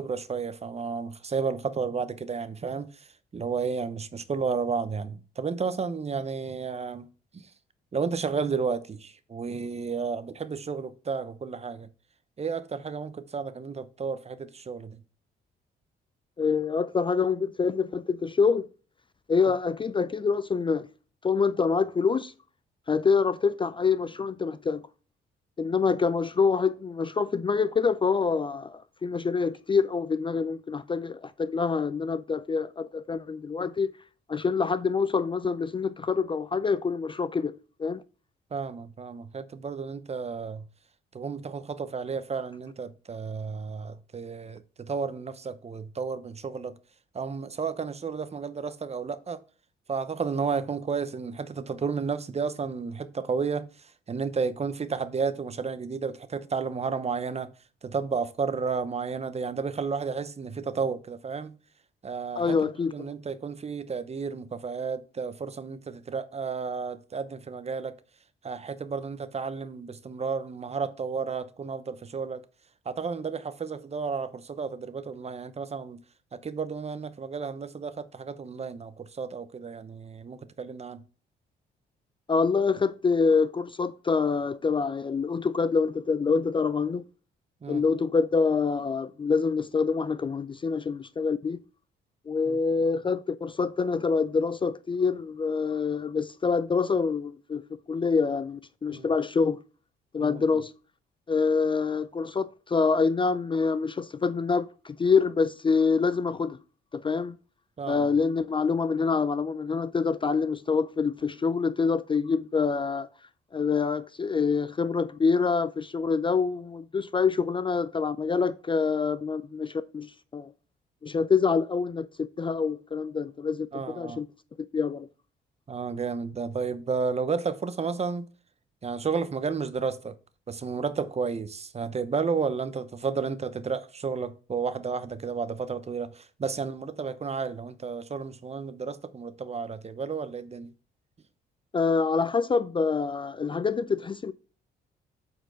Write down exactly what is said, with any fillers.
خبرة شوية، فما سايبة الخطوة اللي بعد كده يعني، فاهم؟ اللي هو ايه يعني، مش مش كله ورا بعض يعني. طب انت مثلا يعني آه، لو انت شغال دلوقتي وبتحب الشغل بتاعك وكل حاجة، ايه اكتر حاجة ممكن تساعدك ان انت تتطور في حتة الشغل دي؟ إيه، أكتر حاجة ممكن تساعدني في حتة الشغل هي أكيد أكيد رأس المال. طول ما أنت معاك فلوس هتعرف تفتح أي مشروع أنت محتاجه. إنما كمشروع مشروع في دماغي كده، فهو في مشاريع كتير أوي في دماغي ممكن أحتاج أحتاج لها إن أنا أبدأ فيها أبدأ فيها من دلوقتي، عشان لحد ما أوصل مثلا لسن التخرج أو حاجة يكون المشروع كبر. فاهم؟ فاهمك فاهمك حتة برضه ان انت تكون بتاخد خطوة فعلية فعلا، ان انت ت- ت- تطور من نفسك وتطور من شغلك، او م- سواء كان الشغل ده في مجال دراستك او لا. فاعتقد ان هو هيكون كويس ان حتة التطوير من النفس دي اصلا حتة قوية، ان انت يكون في تحديات ومشاريع جديدة بتحتاج تتعلم مهارة معينة، تطبق افكار معينة. ده يعني ده بيخلي الواحد يحس ان في تطور كده، فاهم؟ آه، حتة أيوه أكيد. برضه ان انت يكون في تقدير، مكافآت، فرصة ان انت تترقى تتقدم في مجالك. آه، حته برضه ان انت تتعلم باستمرار مهاره تطورها تكون افضل في شغلك. اعتقد ان ده بيحفزك تدور على كورسات او تدريبات اونلاين. يعني انت مثلا اكيد برضه بما انك في مجال الهندسه ده خدت حاجات اونلاين او كورسات او كده، يعني ممكن تكلمنا عنها؟ آه، والله أخدت كورسات آه، تبع الأوتوكاد. لو أنت لو أنت تعرف عنه. امم. الأوتوكاد ده لازم نستخدمه إحنا كمهندسين عشان نشتغل بيه. وخدت كورسات تانية تبع الدراسة كتير. آه، بس تبع الدراسة في, في الكلية يعني، مش مش تبع الشغل، تبع امم. الدراسة. آه، كورسات آه، أي نعم هي مش هستفاد منها كتير، بس آه، لازم أخدها. أنت فاهم؟ آه، فاهم. لأن معلومة من هنا على معلومة من هنا تقدر تعلي مستواك في ال- في الشغل، تقدر تجيب آه، آه، آه، خبرة كبيرة في الشغل ده، وتدوس في أي شغلانة تبع مجالك. آه، ما- مش مش مش هتزعل أوي إنك سبتها أو الكلام ده، أنت لازم اه تاخدها اه عشان تستفيد بيها برضه. اه جامد ده. طيب آه، لو جات لك فرصه مثلا، يعني شغل في مجال مش دراستك بس مرتب كويس، هتقبله ولا انت تفضل انت تترقى في شغلك واحدة واحدة كده بعد فترة طويلة؟ بس يعني المرتب هيكون عالي. لو انت شغل مش مهم من دراستك ومرتبه عالي، هتقبله ولا ايه الدنيا؟ آه على حسب. آه الحاجات دي بتتحسب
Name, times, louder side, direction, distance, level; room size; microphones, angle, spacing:
voice 1, 0.0-7.1 7.3-7.5 7.9-11.9 12.4-15.0 38.5-40.6 41.1-46.8 47.1-49.4 49.9-57.5 57.8-61.6 62.0-67.9 68.4-72.4 72.8-76.0 76.3-81.0 87.6-87.8 92.5-92.6 98.9-99.1 100.2-100.4 107.8-108.0 123.7-124.2 125.7-128.3 128.8-130.1 130.5-140.7, right 5 dB, 30° right, 0.8 m, -32 dB
voice 2, 16.4-18.7 19.3-20.9 21.2-22.3 22.9-24.8 25.6-33.9 34.3-38.0 62.4-63.1 82.3-87.0 87.7-91.6 92.3-99.6 100.1-100.7 101.3-106.6 106.9-107.4 107.9-113.1 113.5-120.5 121.0-122.1 122.4-124.3 124.7-125.1 141.7-144.3, left 5 dB, 25° left, 0.4 m, -26 dB
8.1 x 4.5 x 3.8 m
cardioid pair, 90°, 20 cm